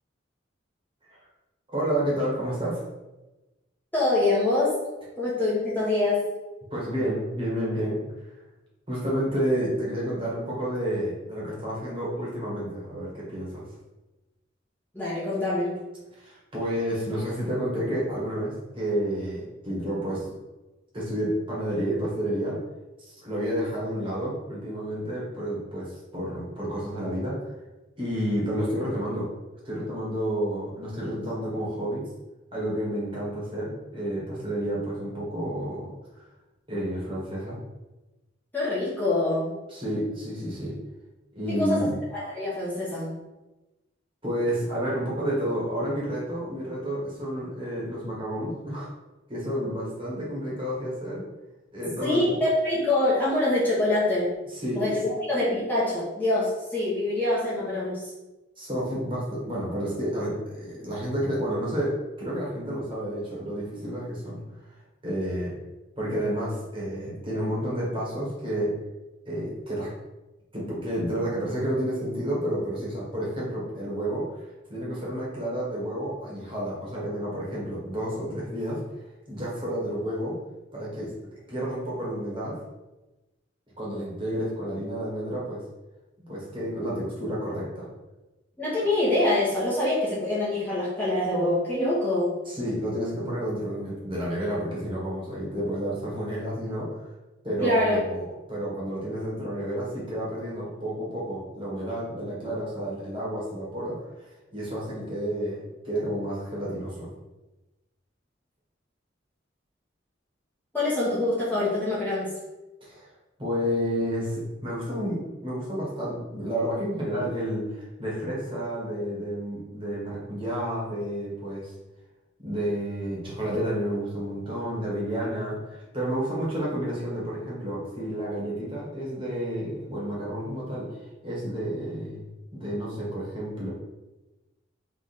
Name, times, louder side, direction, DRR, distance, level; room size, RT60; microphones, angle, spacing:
voice 1, 1.7-2.8 6.7-8.0 8.9-13.6 16.1-20.3 20.9-22.6 23.1-27.5 28.0-29.3 29.6-32.1 32.5-36.2 36.7-37.6 39.7-40.8 41.3-42.0 44.2-48.9 49.3-51.2 51.7-52.3 54.5-55.0 58.6-64.8 65.0-65.5 66.0-68.7 69.2-69.9 70.5-78.8 79.3-80.4 80.7-81.1 81.5-82.6 83.8-85.6 86.3-87.9 92.4-97.1 97.4-107.1 112.8-113.1 113.4-121.7 122.4-132.2 132.5-133.7, equal, 30° right, -6 dB, 1.4 m, -30 dB
voice 2, 3.9-4.8 5.2-6.3 14.9-15.8 38.5-39.5 41.5-41.8 42.1-43.2 52.0-54.3 54.7-58.1 88.6-92.4 97.6-98.0 110.7-112.3, left 2 dB, 10° left, -8 dB, 1.1 m, -25 dB
3.4 x 3.3 x 4.2 m, 1.1 s
head